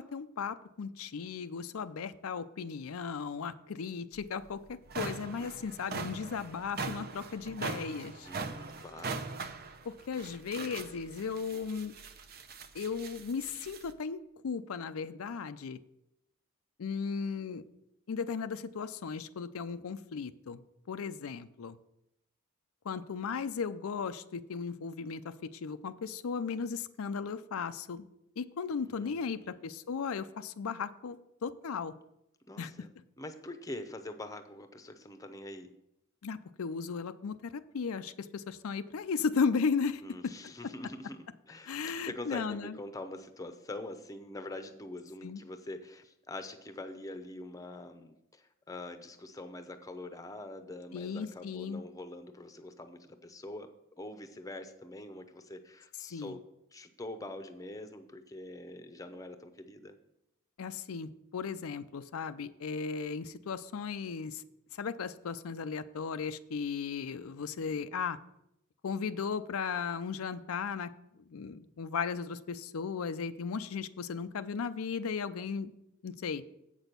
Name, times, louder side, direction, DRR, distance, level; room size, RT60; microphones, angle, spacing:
voice 1, 0.0-4.6 5.0-8.3 9.9-11.9 12.7-15.8 16.8-17.6 18.1-20.6 20.9-21.8 22.8-28.0 28.4-31.2 31.4-31.9 32.6-32.7 36.2-40.5 41.7-42.8 45.2-45.4 50.9-51.8 56.1-56.3 60.6-64.4 64.8-68.2 68.8-70.9 71.3-75.7 76.0-76.4, left 5 dB, 85° left, 10 dB, 0.5 m, -36 dB
sound 1, 4.2-4.3 4.7-13.9, right 4 dB, 45° right, 0.7 m, -41 dB
voice 2, 5.4-5.8 8.3-9.3 28.7-29.5 32.5-32.9 33.2-35.7 40.0-53.7 54.0-56.4 56.7-59.9, left 2 dB, 15° left, 8 dB, 0.7 m, -44 dB
8.1 x 6.1 x 6.7 m, 0.82 s
head